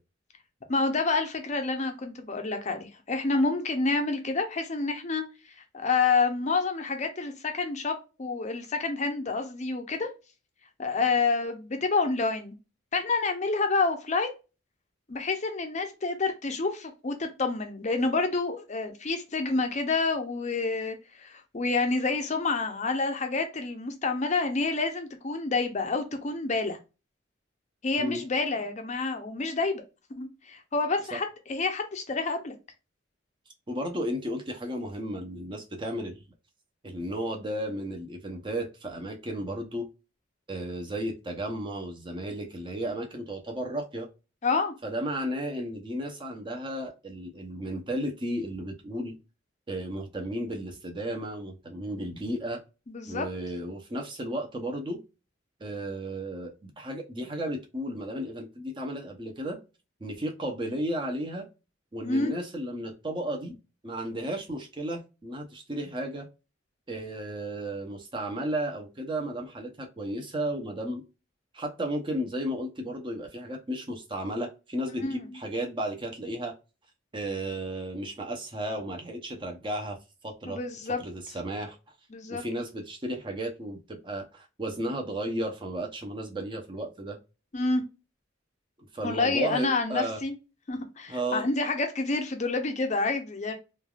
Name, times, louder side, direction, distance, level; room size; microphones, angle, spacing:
voice 1, 0.7-5.2 5.7-7.9 8.2-10.1 10.8-12.5 12.9-14.3 15.1-26.8 27.8-29.8 30.1-32.5 44.4-44.7 52.9-53.3 62.0-62.3 75.0-75.2 80.5-81.0 82.1-82.4 87.5-87.8 89.0-90.3 90.7-93.5, left 3 dB, 35° left, 0.5 m, -28 dB
voice 2, 33.7-36.2 36.8-39.9 40.5-44.1 44.8-49.2 49.7-52.6 53.1-55.0 55.6-59.6 60.0-61.5 61.9-63.6 63.8-66.3 66.9-71.0 71.5-76.5 77.1-80.0 80.2-80.6 81.0-81.8 82.3-87.2 88.9-90.2 91.1-91.4, right 1 dB, 25° right, 0.6 m, -34 dB
3.2 x 2.3 x 2.3 m
head